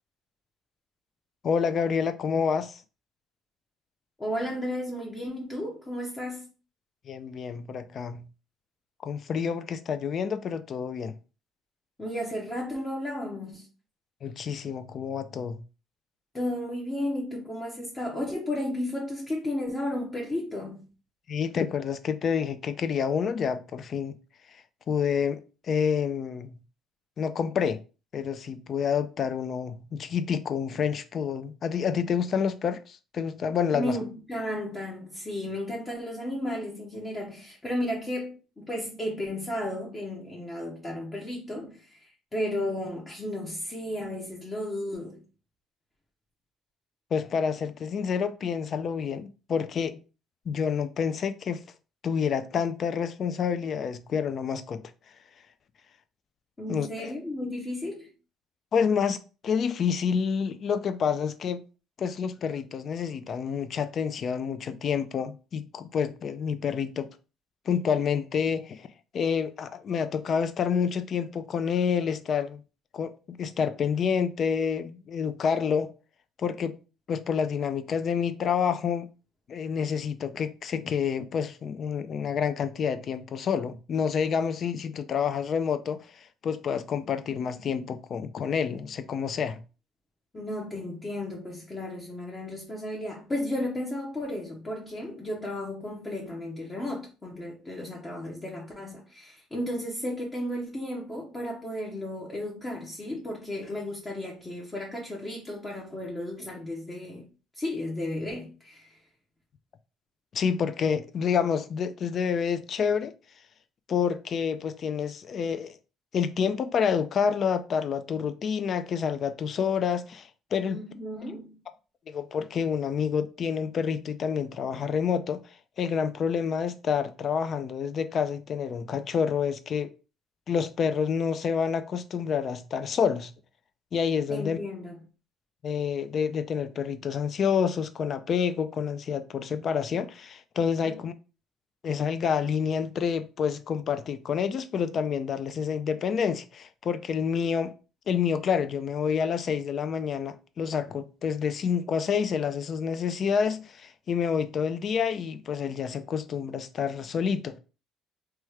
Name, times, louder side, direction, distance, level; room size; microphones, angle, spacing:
voice 1, 1.4-2.8 7.1-8.3 9.0-11.1 14.2-15.6 21.3-24.2 24.9-26.5 27.2-27.8 28.1-33.9 47.1-50.0 50.5-51.6 52.0-54.9 56.7-57.1 58.7-61.6 62.0-67.1 67.7-68.9 69.1-72.6 72.9-75.9 76.4-76.8 77.1-79.1 79.5-89.6 110.3-113.1 113.9-115.8 116.1-120.8 122.1-125.4 125.8-129.9 130.5-133.3 133.9-134.6 135.6-141.1 141.8-147.7 148.1-157.6, left 7 dB, 50° left, 0.4 m, -28 dB
voice 2, 4.2-6.5 12.0-13.7 16.3-20.8 33.7-45.2 56.6-58.1 90.3-107.3 107.5-109.0 120.6-121.6 134.3-135.0 140.8-141.0, left 1 dB, 25° left, 0.8 m, -34 dB
3.0 x 2.3 x 3.2 m
cardioid pair, 90°, 0 cm